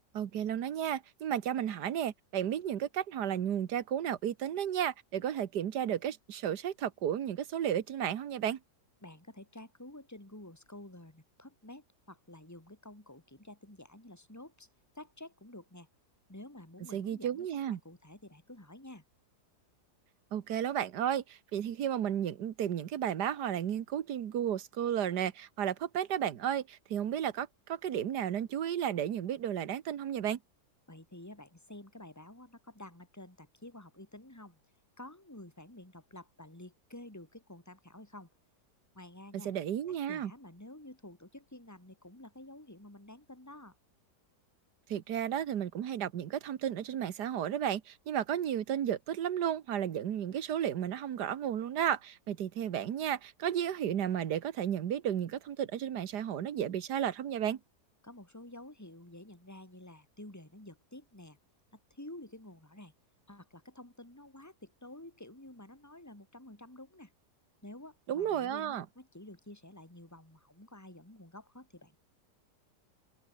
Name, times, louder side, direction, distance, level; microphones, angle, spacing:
voice 1, 0.1-8.6 16.9-17.8 20.3-30.4 39.3-40.3 44.9-57.6 68.1-68.8, right 10 dB, 75° right, 1.7 m, -33 dB
voice 2, 9.0-14.7 14.9-15.9 16.3-19.0 30.9-34.6 35.0-38.3 38.9-39.5 39.9-43.8 58.0-61.4 61.7-62.9 63.3-67.1 67.6-72.0, left 1 dB, 10° left, 3.9 m, -50 dB
omnidirectional pair, 1.8 m